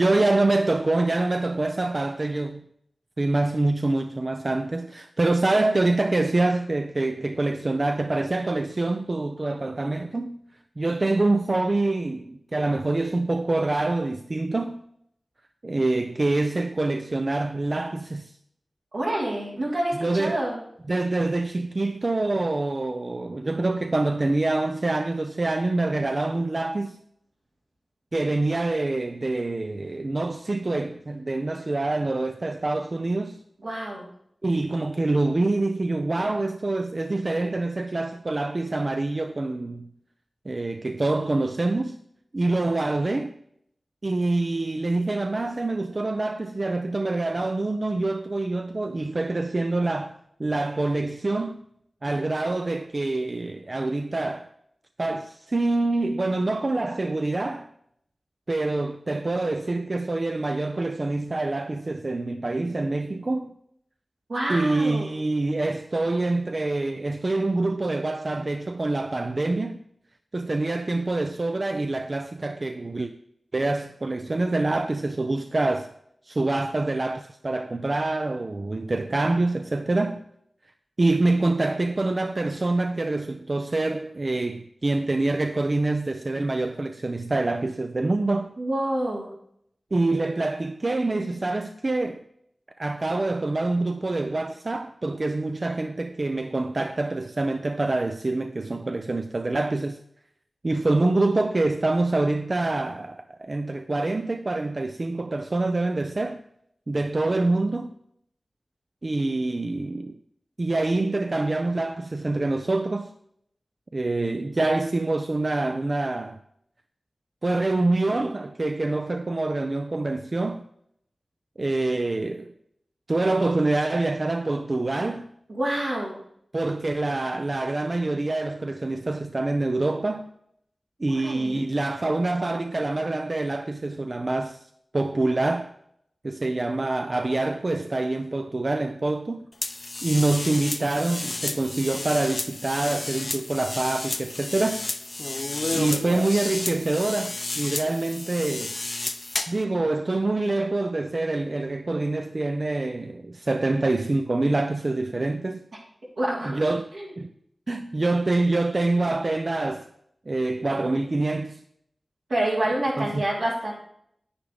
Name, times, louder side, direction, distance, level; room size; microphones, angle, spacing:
voice 1, 0.0-2.7 3.2-10.4 10.8-14.8 15.6-18.3 20.0-20.4 20.9-27.0 28.1-33.4 34.4-39.9 40.5-42.0 42.3-43.3 44.0-50.1 50.4-51.6 52.0-54.5 55.0-57.7 58.5-63.5 64.5-69.8 70.3-73.1 73.5-75.9 76.3-80.2 81.0-88.5 89.9-92.2 92.8-100.0 100.6-106.4 106.9-107.9 109.0-110.2 110.6-113.1 113.9-116.4 117.4-120.7 121.6-122.5 123.1-125.3 126.5-130.3 131.0-134.6 134.9-135.7 136.2-139.4 140.0-144.9 145.7-148.8 149.5-155.6 156.4-156.9 157.2-157.3 157.7-159.9 160.3-161.6 163.0-163.3, right 2 dB, 50° right, 0.5 m, -25 dB
voice 2, 18.9-20.6 33.6-34.0 64.3-65.1 88.6-89.3 125.5-126.2 131.1-131.6 156.2-156.6 156.9-157.1 162.3-163.7, right 1 dB, 80° right, 3.5 m, -27 dB
sound 1, 139.6-149.6, left 2 dB, 45° left, 0.7 m, -32 dB
9.8 x 9.4 x 3.4 m
cardioid pair, 45°, 0 cm